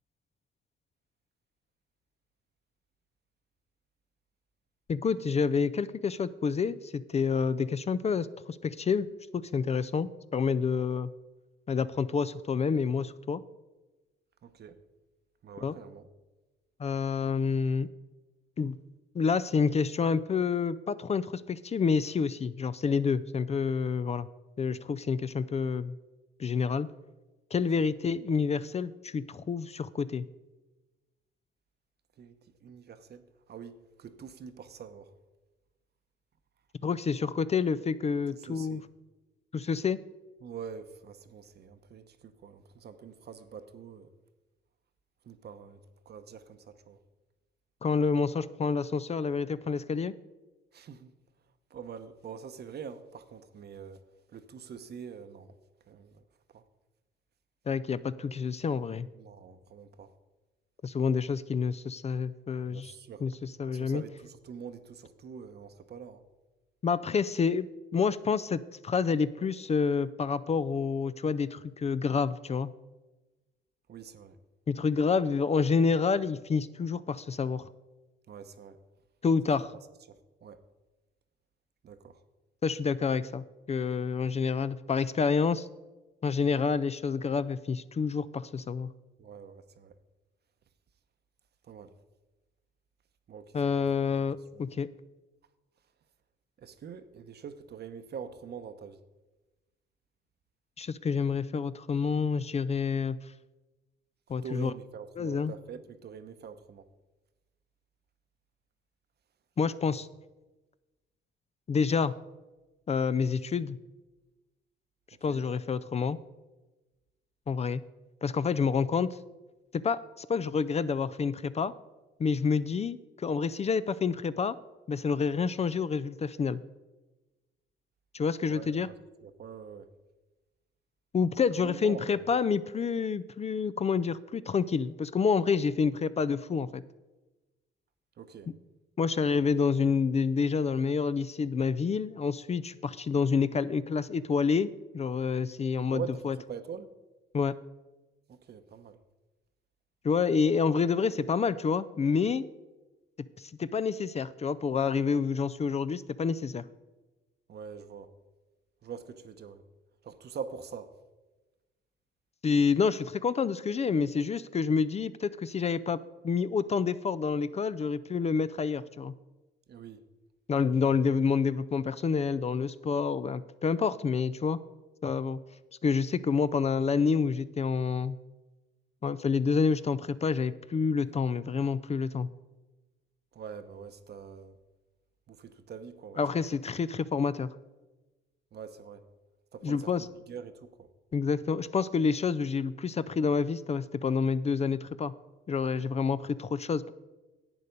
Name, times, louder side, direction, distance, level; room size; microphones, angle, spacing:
voice 1, 4.9-9.1 9.3-11.1 11.7-13.4 15.6-15.8 16.8-17.9 18.6-18.8 19.1-24.3 24.6-26.0 26.4-26.9 27.5-30.2 36.8-38.8 39.5-40.0 47.8-50.1 57.7-59.1 60.8-62.9 63.2-63.3 63.6-64.0 66.8-67.7 67.9-72.7 74.7-77.7 79.2-79.7 82.6-85.7 86.2-88.9 93.5-94.9 100.8-103.2 104.3-104.7 105.2-105.5 109.6-110.1 111.7-112.1 112.9-113.8 115.2-116.2 117.5-117.8 118.2-119.1 119.7-121.7 122.2-124.6 124.9-126.6 128.1-128.9 131.1-136.8 139.0-144.7 144.9-146.3 147.3-147.5 150.0-152.4 153.4-156.6 162.4-166.0 166.2-169.1 170.5-174.6 175.0-175.4 175.8-178.2 179.0-182.3 186.2-187.5 189.6-190.1 191.1-195.1 195.5-196.9, left 5 dB, 35° left, 0.4 m, -28 dB
voice 2, 14.4-14.8 15.4-16.1 27.6-27.9 32.2-35.1 38.3-38.9 40.4-44.1 45.2-45.8 46.1-47.0 50.7-51.1 51.7-55.5 55.9-56.2 56.5-56.6 59.1-60.1 62.7-63.2 63.7-66.2 73.9-74.4 78.3-78.8 80.1-80.6 81.8-82.2 89.2-89.9 91.6-91.9 93.3-93.8 94.5-94.6 96.6-99.0 104.4-106.9 109.9-110.0 115.3-115.5 128.5-129.9 131.5-132.3 138.2-138.5 145.9-146.9 148.3-149.0 157.5-158.1 158.8-159.6 160.0-160.9 169.7-170.1 170.6-170.9 183.3-184.6 185.3-186.4 188.5-189.1 189.5-190.9, right 7 dB, 55° right, 0.9 m, -44 dB
11.0 x 8.3 x 5.3 m
cardioid pair, 90°, 20 cm